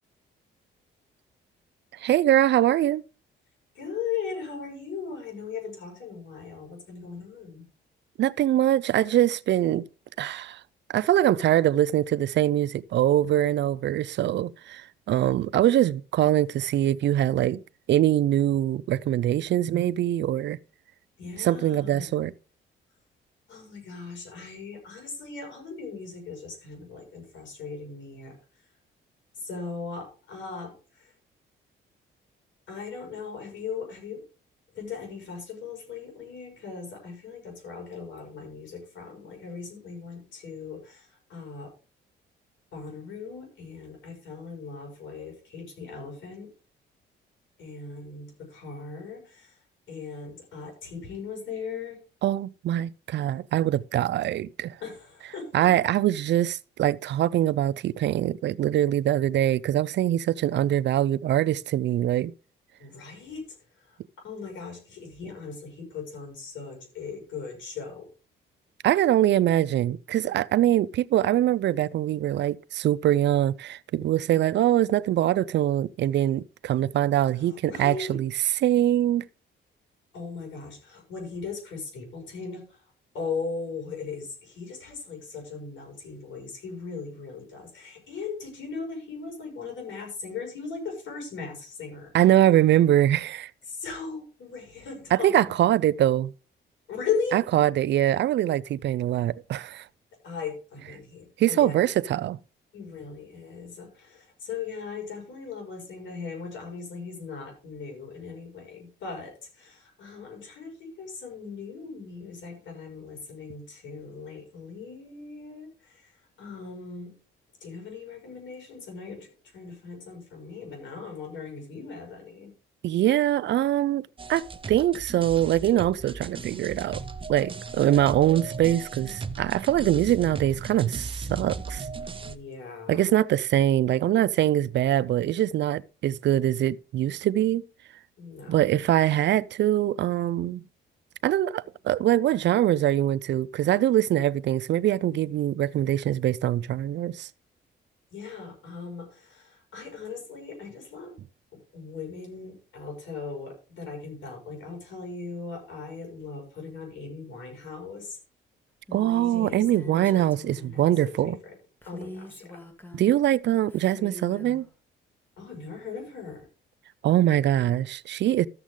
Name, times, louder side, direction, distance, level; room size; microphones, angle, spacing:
voice 1, 2.0-3.0 8.2-9.9 10.2-10.6 10.9-17.6 17.9-20.6 21.4-22.3 52.2-54.8 55.5-62.3 68.8-79.2 92.1-93.5 95.1-96.3 97.3-99.9 101.4-102.4 122.8-127.0 127.3-131.9 132.9-137.6 138.5-140.6 141.2-147.3 158.9-161.4 162.9-164.6 167.0-168.5, right 12 dB, 65° right, 0.5 m, -23 dB
voice 2, 3.7-7.6 21.2-22.1 23.5-28.3 29.4-31.1 32.7-34.2 34.7-41.7 42.7-46.5 47.6-49.5 49.9-52.0 54.8-55.7 62.8-63.4 63.9-68.1 77.4-78.2 80.1-82.8 83.1-92.1 93.7-95.5 96.9-97.4 100.2-101.9 102.7-116.1 116.4-117.1 117.6-122.5 132.2-133.1 138.2-138.6 148.1-151.2 151.7-158.2 159.3-160.3 160.7-161.4 161.8-162.6 165.4-166.5, left 5 dB, 75° left, 6.0 m, -38 dB
sound 1, 124.2-132.4, right 4 dB, 25° right, 0.8 m, -37 dB
Female speech woman speaking, 158.9-160.8 161.8-163.2 163.7-164.6, left 1 dB, 10° left, 2.3 m, -43 dB
13.0 x 7.2 x 3.7 m
cardioid pair, 90°, 20 cm